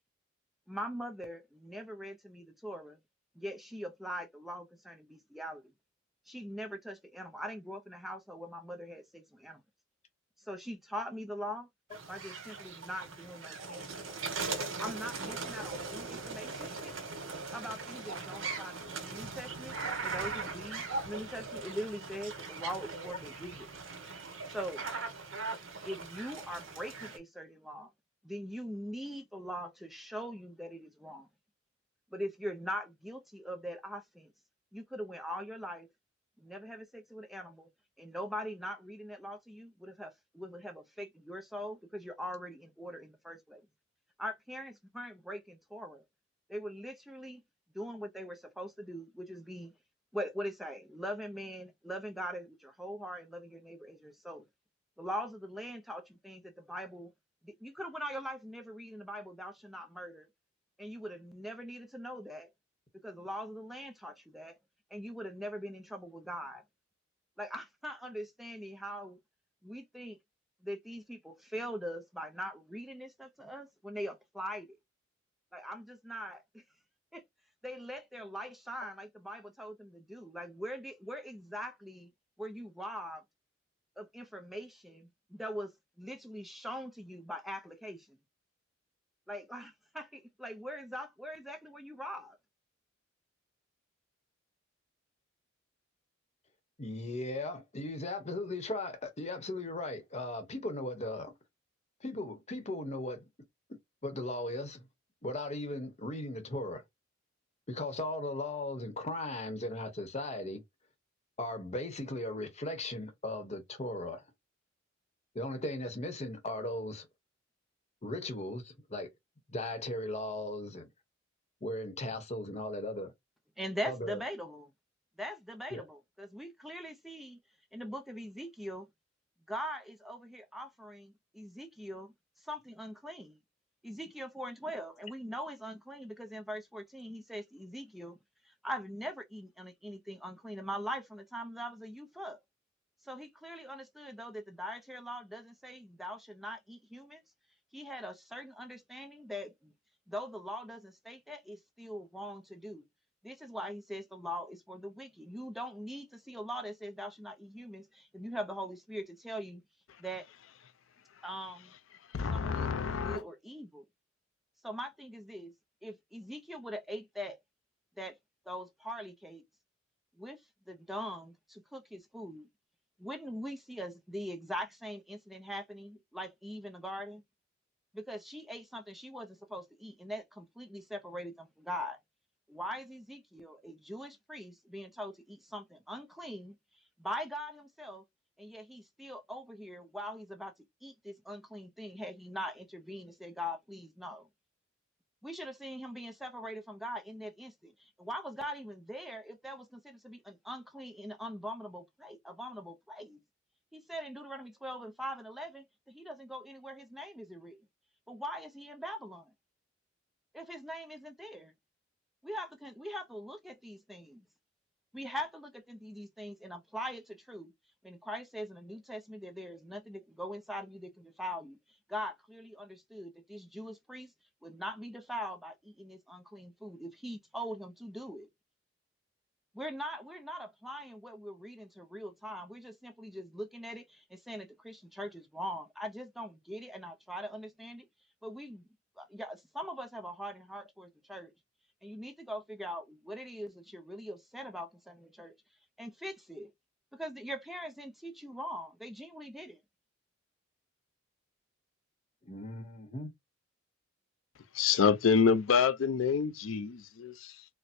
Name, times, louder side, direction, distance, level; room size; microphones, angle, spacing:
voice 1, 0.7-3.0 3.4-5.6 6.3-9.6 10.4-11.7 12.1-13.9 14.8-16.9 17.5-23.7 24.5-24.8 25.9-27.9 28.2-31.3 32.1-34.3 34.7-35.9 36.4-37.7 38.0-43.6 44.2-46.0 46.5-47.4 47.7-49.7 50.1-54.4 55.0-57.1 57.4-60.3 60.8-62.5 63.0-64.6 64.9-66.6 67.4-69.2 69.6-70.2 70.6-74.8 75.5-76.6 77.1-77.2 77.6-82.1 82.4-83.2 84.0-85.7 86.0-88.2 89.3-92.4 123.6-124.7 125.2-127.4 127.7-128.9 129.5-132.1 132.4-133.4 133.8-138.2 138.4-142.4 143.0-147.2 147.7-149.7 150.1-152.8 153.2-159.6 160.0-160.3 161.2-161.7 162.3-163.8 164.6-165.5 165.8-167.4 168.0-168.2 168.5-169.4 170.2-170.4 170.7-172.5 173.0-177.2 177.9-182.0 182.5-186.5 187.0-188.0 188.4-190.5 190.8-194.3 195.2-203.2 203.7-207.6 208.1-209.3 210.3-211.5 212.2-214.3 214.9-217.5 217.8-221.6 221.9-224.1 224.4-228.3 229.5-237.9 238.2-238.6 239.0-241.3 241.8-245.3 245.8-246.5 246.9-249.6, equal, ahead, 0.4 m, -42 dB
sound 1, 11.9-27.2, right 4 dB, 80° right, 1.3 m, -40 dB
voice 2, 96.8-101.3 102.0-103.3 104.0-104.8 105.2-106.8 107.7-110.6 111.4-114.2 115.3-117.1 118.0-119.1 119.5-120.9 121.6-123.1 123.8-124.2 125.7-125.8 252.2-253.1, left 1 dB, 35° left, 0.9 m, -37 dB
voice 3, 162.1-163.2 254.5-257.4, left 6 dB, 80° left, 0.5 m, -27 dB
4.2 x 2.0 x 2.6 m
head